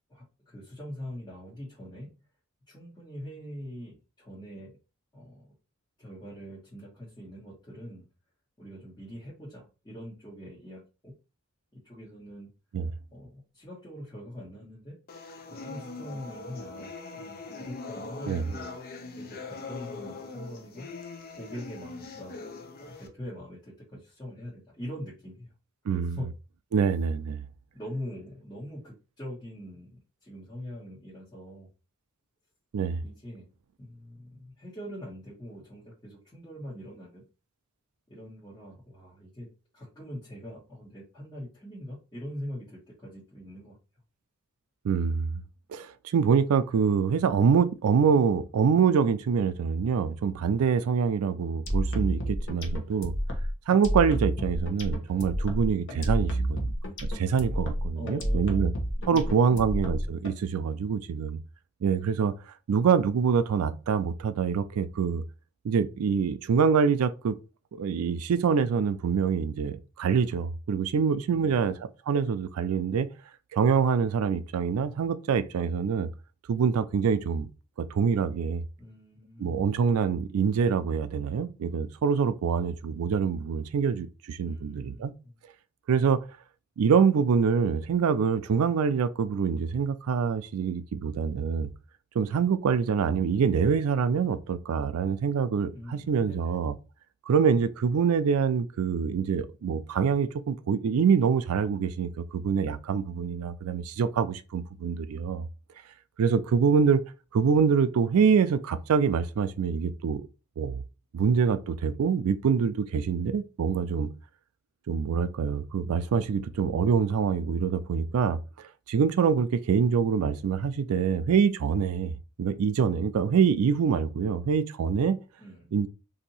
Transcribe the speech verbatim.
하 그 수정 사항이 나오기 전에 충분히 회의 전에 어 결과를 짐작할 수 있는 것들은 "우리가 좀 미리 해 보자." 이런 쪽의 이야기고 이쪽에서는 네. 어 시각적으로 결과가 안 나왔는데 "우리가 수정을 한다. 어 부족한 네. 부분들을 이제 답변도 한 번이고 고객의 마음 그러니까 어 대표의 마음에 들 때까지 수정을 해야 된다." 이런 느낌이에요. 그래서 음. 네네네. 너무, 너무 극적인 지금 성향이라서 네. 이게 음 해결은 안 되고 정작 계속 충돌만 일어나는 이런 거라 와 이게 가끔은 제가 '어 내 판단이 틀린가?' 이런 생각이 들 때까지 또 있는 것 같아요. 음. 지금 보니까 그 회사 업무 업무 업무적인 측면에서는요 좀 반대 성향이라고 볼 수는 있겠지만서도 상급 관리자 입장에서는 정말 두 분이 재산이시거든 그러니까 재산일 것 같거든요. 왜냐면 어. 서로 보완 관계가 있어 있으셔 가지고 지금. 예 그래서 '누가 누구보다 더 낫다 못하다.' 이렇게 그 인제 이 중간 관리자급 어 이 시선에서는 분명히 인제 갈리죠. 그리고 실무 실무자 사 선에서도 갈리는데 경영하는 사람 입장이나 상급자 입장에서는 두 분 다 굉장히 좀 그러니까 동일하게 뭐 음. 엄청난 인재라고 해야 되나요? 그러니까 서로서로 보완해 주고 모자른 부분을 챙겨 주 주시는 분들이라. 음. 그래서 이런 부분을 생각을 중간 관리자급으로 인제 생각하시기보다는 좀 '상급 관리자나 아니면 이게 내 회사라면 어떨까.'라는 생각을 음 네네. 하시면서 그러면 인제 그분에 대한 그 인제 뭐 방향이 쪼끔 보이 이미 너무 잘 알고 계시니까 그분의 약한 부분이나 그다음에 지적하고 싶은 부분들이요. 그래서 그 부분들 그 부분들을 또 회의에서 갑자기 말씀하시면 이게 또 뭐 문제가 또 되고 윗분들도 계신데 뭔가 좀 좀 뭐랄까요? 그 말씀하시기도 좀 어려운 상황이고 이러다 보니까 지금처럼 그렇게 개인적으로 말씀을 하시되 회의 전에 그러니까 이전에 그러니까 회의 이후 말고요. 회의 전에 인 음.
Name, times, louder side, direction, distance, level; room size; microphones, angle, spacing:
voice 1, 0.1-2.1 2.7-4.7 5.1-5.5 6.0-8.1 8.6-11.1 11.7-12.5 13.1-15.0 15.5-16.9 17.2-18.8 19.2-20.9 21.4-22.4 22.8-25.5 25.9-26.3 27.7-31.7 33.0-33.5 33.8-37.2 38.1-39.5 39.7-43.8 57.9-58.7 59.0-59.7 71.3-71.7 78.8-79.6 84.4-85.0 95.7-96.6 125.4-125.7, equal, 20° left, 1.3 m, -43 dB
sound 1, 15.1-23.1, left 3 dB, 45° left, 0.6 m, -41 dB
voice 2, 25.9-26.2 26.7-27.4 32.7-33.0 44.8-45.4 45.7-53.1 53.7-56.7 57.1-58.7 59.1-61.4 61.8-62.4 62.7-65.2 65.6-67.4 67.7-71.8 72.1-73.1 73.5-76.1 76.5-77.5 77.8-78.6 79.4-85.1 85.9-86.2 86.8-91.7 92.2-96.7 97.3-105.5 106.2-107.0 107.3-110.2 110.6-110.8 111.1-114.1 114.9-122.1 122.4-125.2 125.7-125.9, right 6 dB, 85° right, 0.4 m, -25 dB
sound 2, 51.7-60.3, right 1 dB, 60° left, 1.0 m, -29 dB
2.8 x 2.6 x 4.1 m
head